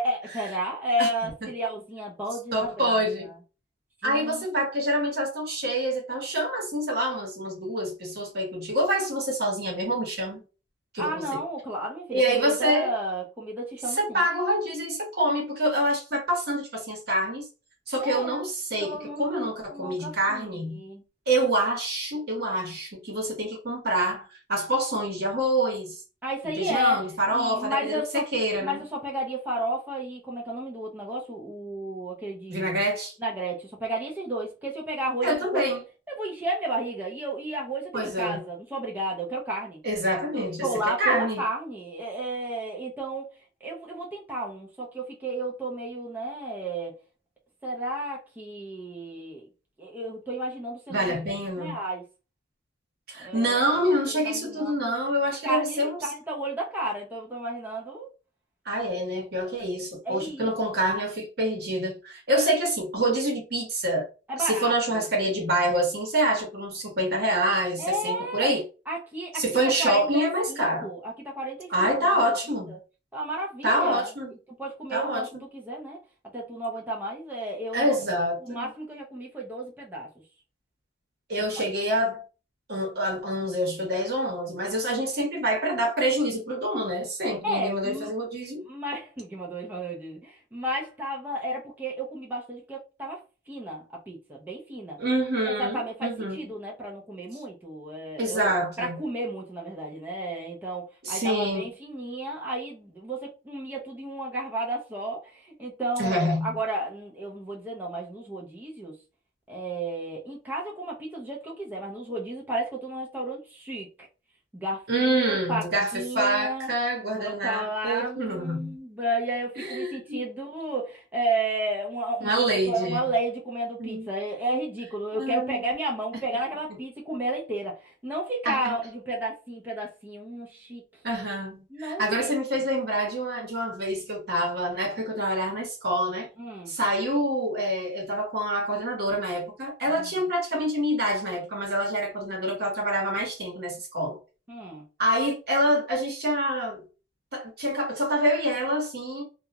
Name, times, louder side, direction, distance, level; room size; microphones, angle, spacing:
voice 1, 0.0-3.0 4.0-4.4 11.0-14.2 18.0-18.5 18.8-20.5 20.7-21.0 26.2-27.1 27.3-28.3 28.6-32.7 33.2-35.7 36.1-39.8 40.3-43.3 43.6-47.0 47.6-49.5 49.8-51.2 51.6-52.0 53.2-53.8 54.1-55.0 55.4-58.1 59.4-59.6 60.0-60.5 64.3-65.0 67.8-68.5 68.9-69.4 69.8-72.3 72.7-72.8 73.1-74.1 74.6-76.0 76.3-78.0 78.4-80.1 81.4-81.5 87.4-88.1 88.7-95.0 95.4-98.5 98.8-109.0 109.5-113.9 114.5-116.7 117.1-130.8 131.7-132.3 136.4-136.7 140.0-140.1 144.5-144.8, right 1 dB, 10° right, 0.5 m, -32 dB
voice 2, 2.5-3.3 4.0-10.4 10.9-11.4 12.1-12.9 14.0-17.4 17.9-18.9 19.2-20.8 21.3-26.0 26.4-28.8 32.5-33.1 35.2-35.8 37.9-38.4 39.8-40.7 41.0-41.4 50.9-51.8 53.1-56.0 58.6-64.1 64.4-68.6 69.3-70.9 71.7-72.7 73.6-74.3 74.9-75.4 77.7-78.7 81.3-82.2 82.7-88.6 95.0-96.4 98.2-99.0 101.0-101.7 106.0-106.6 114.9-118.7 119.6-120.2 122.2-123.0 123.8-124.1 125.1-125.7 128.4-128.7 131.0-136.3 136.7-144.2 145.0-146.8 147.3-149.2, right 1 dB, 60° right, 1.0 m, -26 dB
2.3 x 2.1 x 2.8 m
head